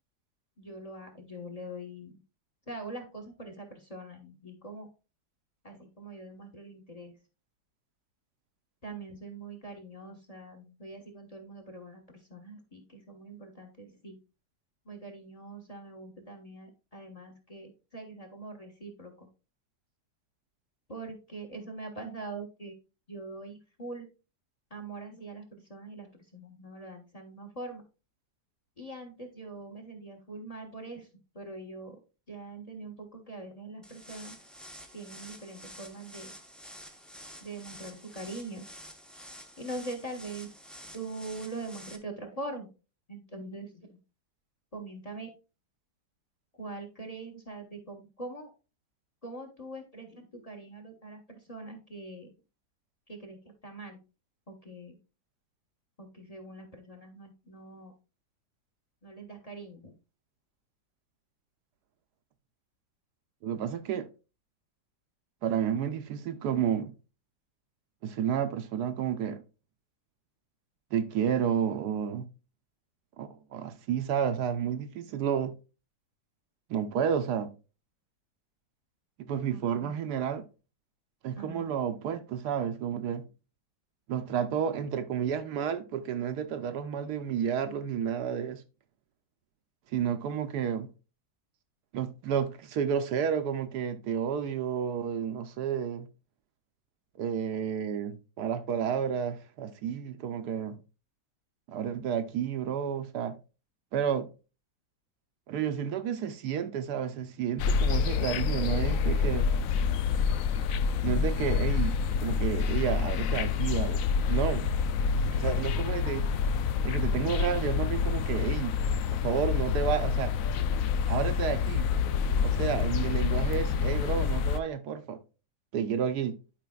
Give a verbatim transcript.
yo lo ha- yo le doy, o sea, hago las cosas por esa persona y como así como yo demuestro el interés. También soy muy cariñosa, soy así con todo el mundo, pero con las personas así que son muy importantes, sí, muy cariñosa, me gusta también a- además que, o sea, que sea como recíproco, porque eso me ha pasado que yo doy full amor así a las personas y las personas no me lo dan de esa misma forma. Y antes yo me sentía full mal por eso, pero yo ya entendí un poco que a veces las personas tienen diferentes formas de, de demostrar su cariño. Y no sé, tal vez tú lo demuestres de otra forma. Entonces, coméntame cuál crees, o sea, de cómo, cómo, cómo tú expresas tu cariño a, los- a las personas que, que crees que está mal o que, o que según las personas no, es- no, no les das cariño. Lo que pasa es que para mí es muy difícil como decirle a una persona como que te quiero o, o- o así, ¿sabes? O sea, es muy difícil, no, no puedo, o sea, y pues mi forma general es como lo opuesto, ¿sabes? Como que los trato entre comillas mal, porque no es de tratarlos mal, de humillarlos ni nada de eso, sino como que los, los- soy grosero, como que te odio, no sé, eh, malas palabras, así, como que ábrete de aquí, bro, o sea, pero, pero yo siento que se siente, ¿sabes? Se siente como ese cariño, no es de que, no es de que, hey, como que, ella, ábrete de aquí, ¿vale? No, o sea, no es como de, de que te tengo rabia, más bien como que, hey, por favor, no te vayas, o sea, ábrete de aquí. O sea, en mi lenguaje es, hey, bro, no te vayas, porfa, te quiero aquí.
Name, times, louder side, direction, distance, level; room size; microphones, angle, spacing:
voice 1, 0.6-2.2 2.7-4.9 5.6-7.1 8.8-14.2 14.8-19.3 20.9-22.8 23.1-24.1 24.7-26.1 26.3-27.8 28.8-31.1 31.3-32.0 32.3-34.4 34.9-36.3 37.4-38.6 39.6-40.5 40.9-42.7 43.1-44.0 44.7-45.3 46.5-48.5 49.2-52.3 53.1-54.0 54.5-55.0 56.0-57.9 59.0-59.9 79.5-80.0 81.4-81.7, right 2 dB, 25° left, 1.2 m, -43 dB
sound 1, 33.8-42.0, equal, ahead, 0.3 m, -49 dB
voice 2, 63.4-64.1 65.4-66.9 68.0-69.4 70.9-72.3 73.2-75.5 76.7-77.5 79.3-80.5 81.2-83.3 84.1-88.6 89.9-90.9 91.9-96.1 97.2-100.8 101.7-103.4 103.9-104.3 105.5-109.5 111.0-114.0 114.3-114.7 115.3-116.3 116.8-118.8 119.1-120.3 121.1-121.9 122.4-125.2 125.7-126.4, right 8 dB, 75° right, 1.2 m, -31 dB
sound 2, 107.6-124.6, left 6 dB, 70° left, 0.8 m, -27 dB
11.5 x 5.0 x 2.3 m
omnidirectional pair, 1.8 m